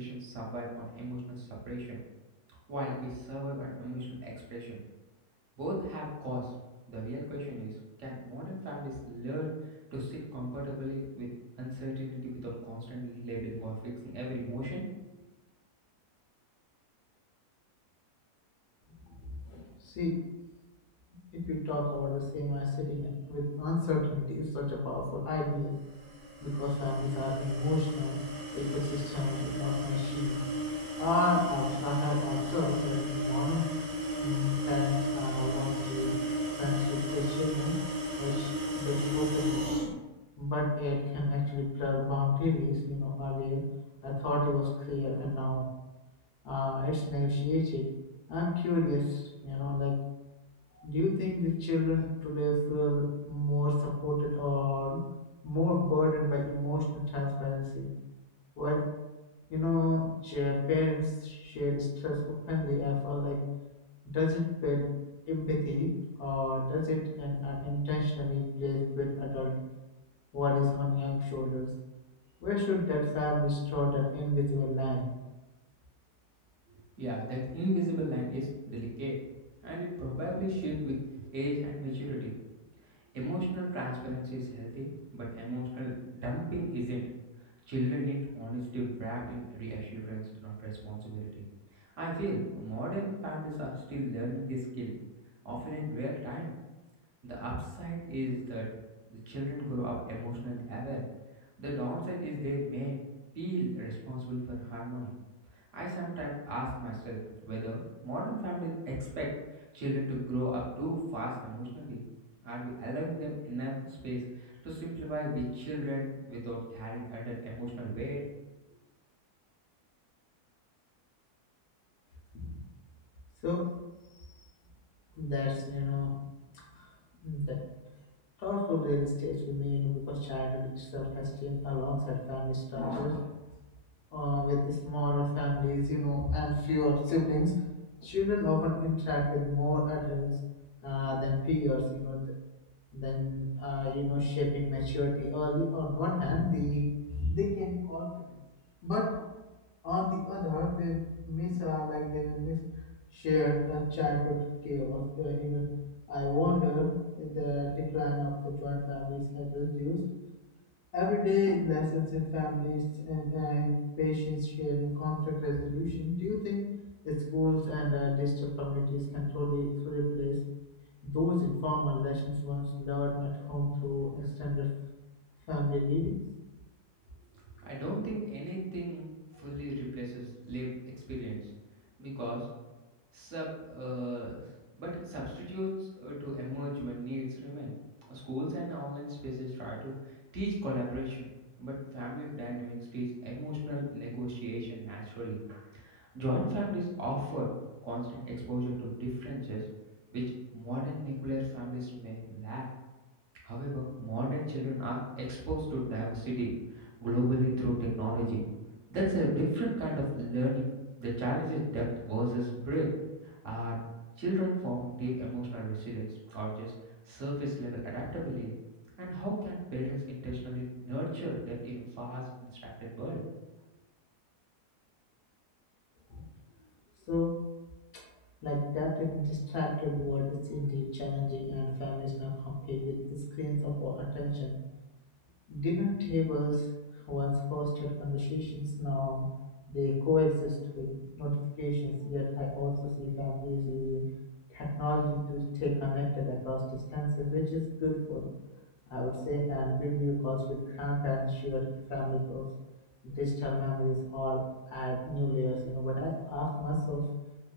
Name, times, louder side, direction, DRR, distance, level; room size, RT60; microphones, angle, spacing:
voice 1, 0.0-2.0 2.7-4.8 5.6-6.5 6.9-9.5 9.9-11.3 11.6-15.2 77.0-79.1 79.6-82.3 83.1-87.0 87.7-91.4 91.7-95.0 95.4-96.5 97.2-98.6 99.3-101.0 101.6-103.0 103.3-105.1 105.5-112.0 112.4-118.2 177.6-181.5 182.0-182.5 183.1-187.7 188.1-191.3 191.6-197.5 197.8-199.7 200.1-200.2 200.5-202.6 203.4-208.4 208.9-210.7 211.0-212.9 213.2-213.8 214.2-216.7 217.0-218.5 219.0-223.2, right 1 dB, 60° right, -3 dB, 0.9 m, -35 dB
voice 2, 19.5-20.1 21.5-25.8 26.4-28.2 28.5-30.4 31.0-33.6 34.2-36.1 36.6-37.7 38.2-38.5 38.8-39.7 40.4-43.6 44.0-45.7 46.4-47.9 48.3-50.0 50.7-55.0 55.4-57.9 58.6-58.8 59.5-63.4 64.0-64.9 65.3-65.9 66.2-69.5 70.3-71.7 72.4-75.1 123.4-123.6 124.2-124.3 125.2-126.1 126.8-126.9 127.2-127.6 128.4-133.2 134.1-137.5 138.0-140.3 140.8-142.3 142.9-146.8 147.2-148.4 148.8-149.1 149.8-152.6 153.1-154.4 154.6-155.7 156.1-156.9 157.1-160.0 160.9-166.6 167.0-170.4 171.0-174.7 175.5-176.2 227.1-227.3 228.4-234.6 235.5-236.7 237.1-239.3 239.7-244.1 244.5-248.3 248.9-252.5 253.0-254.4 254.7-257.0, left 2 dB, 80° left, -2 dB, 1.2 m, -31 dB
sound 1, 26.0-39.9, equal, 85° right, 1.3 m, -35 dB
2.8 x 2.3 x 2.3 m, 1.1 s
omnidirectional pair, 1.7 m